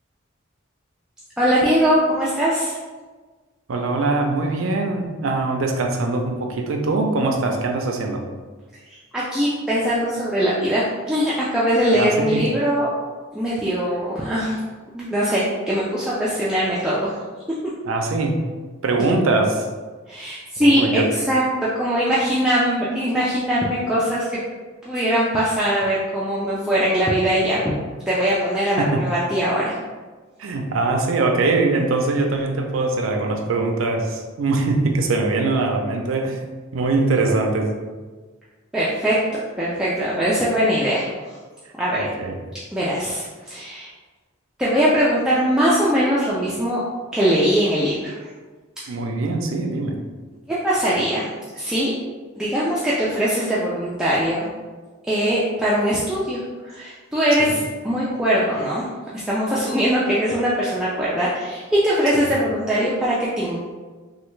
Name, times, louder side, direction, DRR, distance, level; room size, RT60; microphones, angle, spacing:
voice 1, 1.4-2.8 8.9-12.9 13.3-14.6 14.9-17.2 20.1-21.4 21.8-24.4 24.9-27.7 28.1-29.8 38.7-39.2 39.6-41.1 41.8-42.1 42.7-43.9 44.6-46.8 47.1-48.3 50.6-51.3 51.5-51.9 52.4-54.5 55.1-58.8 59.2-63.6, equal, 5° right, -9 dB, 0.3 m, -21 dB
voice 2, 3.7-8.2 11.9-12.4 17.9-18.4 18.8-19.7 20.6-21.1 28.8-29.1 30.4-36.4 36.7-37.8 41.9-42.3 48.9-50.0 57.4-57.6 62.1-62.3, right 3 dB, 80° right, 3 dB, 0.5 m, -22 dB
3.2 x 2.2 x 3.1 m, 1.4 s
head